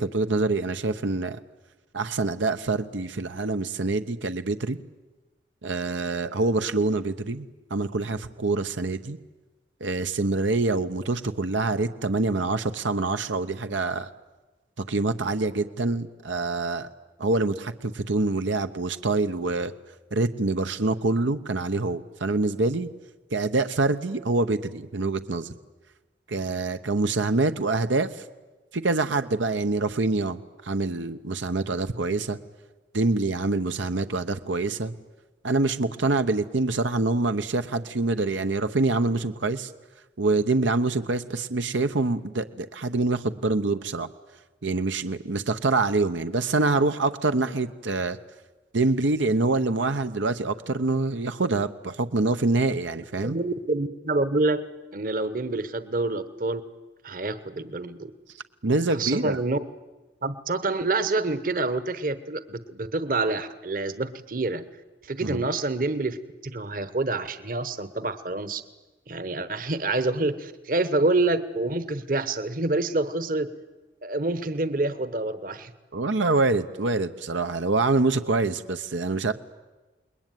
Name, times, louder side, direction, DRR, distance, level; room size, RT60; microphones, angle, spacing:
voice 1, 0.0-1.4 1.9-4.8 5.6-9.2 9.8-14.1 14.9-16.9 17.2-19.7 20.1-22.9 23.3-25.5 26.3-28.2 28.7-32.4 32.9-34.9 35.4-39.7 40.2-44.1 44.6-48.2 48.7-53.4 58.6-59.4 65.2-65.4 75.9-79.3, right 3 dB, 85° right, 9 dB, 1.0 m, -25 dB
voice 2, 53.2-54.6 54.9-56.6 57.0-58.1 58.9-59.6 60.2-64.6 65.0-66.2 66.4-68.6 69.1-73.5 74.0-75.7, right 2 dB, 45° right, 13 dB, 1.2 m, -27 dB
28.5 x 21.0 x 9.2 m, 1.2 s
head